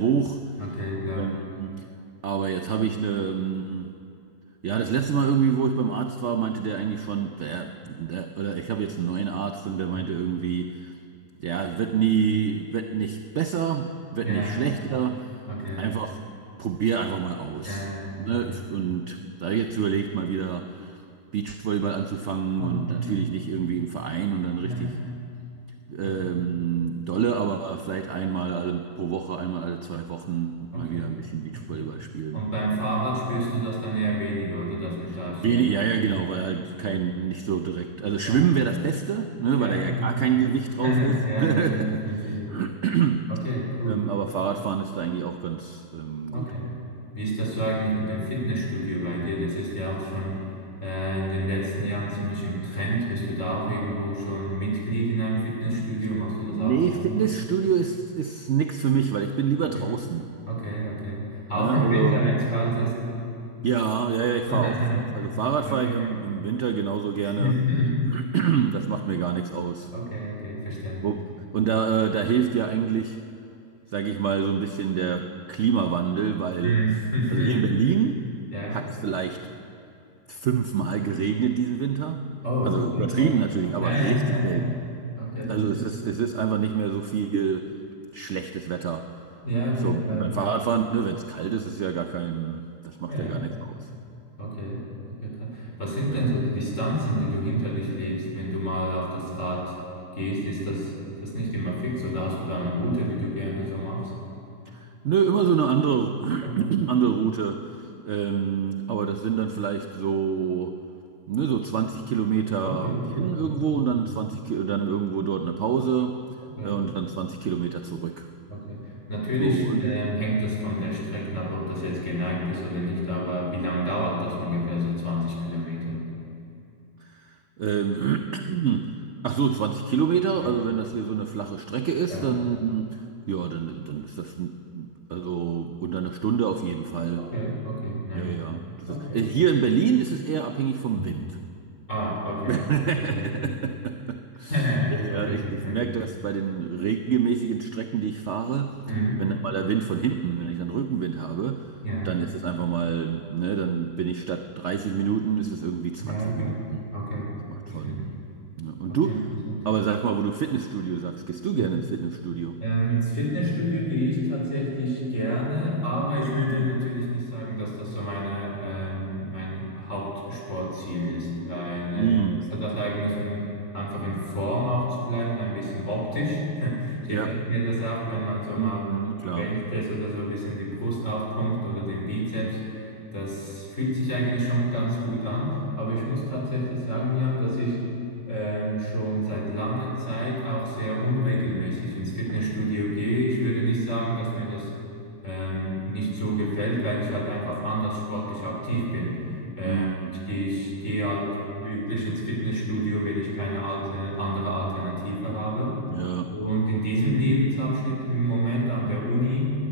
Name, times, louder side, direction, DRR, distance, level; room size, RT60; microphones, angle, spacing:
voice 1, 0.0-0.4 1.2-1.9 2.2-3.9 4.6-10.9 11.4-15.4 15.8-16.2 16.6-17.8 18.2-21.0 21.3-25.0 25.9-32.4 35.4-42.0 42.5-43.3 43.8-46.5 56.5-60.3 61.5-62.2 63.6-64.8 65.2-67.5 68.1-69.9 71.0-73.2 73.9-76.8 77.3-78.2 78.7-79.5 80.3-82.2 82.6-84.8 85.5-87.7 88.1-89.2 89.8-93.9 96.1-96.3 104.7-110.8 111.3-116.2 116.6-118.3 119.4-120.0 127.0-128.9 129.2-137.3 138.1-141.3 142.5-144.6 144.9-148.9 149.2-151.7 152.0-156.8 157.7-158.2 158.6-159.2 159.6-162.6 166.5-166.7 171.9-172.5 177.1-177.3 178.6-179.6 199.6-200.1 205.9-206.3, right 7 dB, 65° right, 7 dB, 0.7 m, -27 dB
voice 2, 0.6-1.4 9.9-10.1 14.2-14.7 15.5-15.9 17.6-18.6 22.5-23.3 24.6-25.0 26.0-26.4 30.7-31.1 31.5-31.9 32.3-35.6 36.2-36.4 36.8-37.0 38.2-38.4 39.6-40.5 40.8-42.5 43.3-44.0 46.3-46.8 47.1-50.4 50.8-56.8 57.1-57.3 59.7-59.9 60.5-63.0 64.5-65.3 65.6-66.3 67.2-68.0 69.9-71.2 76.6-77.7 78.5-78.9 82.4-83.3 83.6-84.7 85.2-86.0 89.4-90.4 93.1-93.5 94.4-99.7 100.1-100.9 101.2-104.1 106.4-106.7 112.6-113.6 113.9-114.0 116.6-116.8 118.5-126.0 132.1-132.4 137.2-138.3 138.9-139.2 141.9-142.6 143.1-143.5 144.5-145.8 148.9-149.2 151.8-152.1 156.0-156.6 156.9-157.3 157.7-158.1 158.9-159.2 159.5-159.7 161.5-161.7 162.6-172.2 172.5-173.5 173.7-178.8 179.2-187.8 188.3-194.7 195.2-199.9 200.3-205.8 206.3-209.5, right 1 dB, 45° left, -2 dB, 3.8 m, -28 dB
12.5 x 11.0 x 9.6 m, 2.6 s
omnidirectional pair, 1.8 m